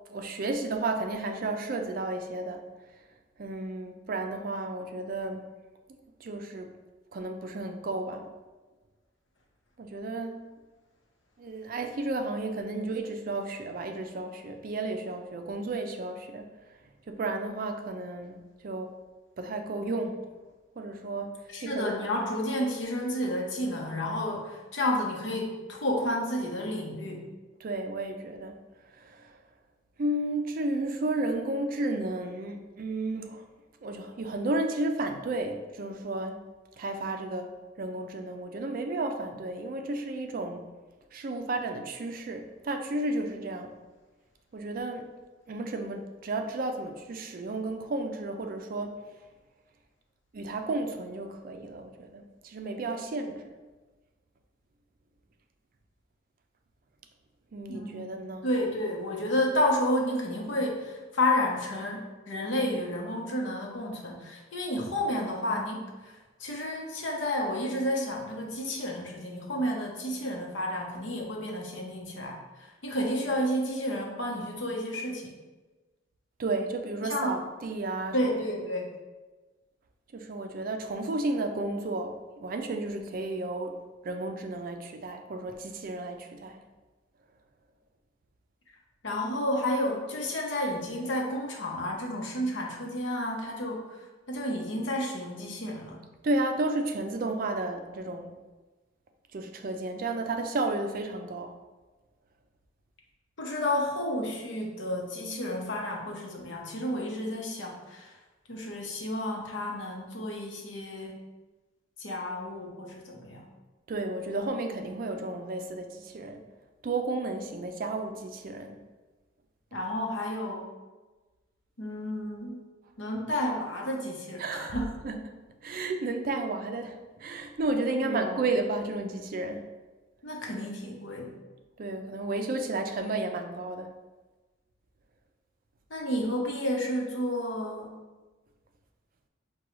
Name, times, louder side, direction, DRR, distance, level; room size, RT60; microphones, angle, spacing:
voice 1, 0.1-2.6 3.4-5.5 6.2-6.7 7.1-8.3 9.8-10.4 11.4-16.5 17.1-18.4 18.6-18.9 19.4-20.2 20.8-22.0 27.6-28.6 29.0-29.3 30.0-33.4 33.8-36.5 36.8-40.6 41.1-43.7 44.5-45.1 45.5-49.0 50.3-53.4 57.5-58.4 76.4-78.2 80.1-83.8 84.0-86.6 96.2-98.3 99.3-101.5 113.9-116.4 116.8-118.8 124.4-124.8 125.0-125.2 125.6-129.7 131.8-133.9 136.2-136.3, right 2 dB, 45° right, 5 dB, 0.4 m, -32 dB
voice 2, 21.5-27.2 57.7-75.3 77.0-77.4 78.1-78.9 89.0-93.8 94.3-96.0 103.4-108.1 108.5-111.1 112.0-113.4 119.7-120.7 121.8-122.6 123.0-124.9 128.0-128.4 130.2-131.3 135.9-138.0, left 1 dB, 70° left, 0 dB, 0.8 m, -31 dB
5.9 x 2.3 x 3.0 m, 1.2 s
head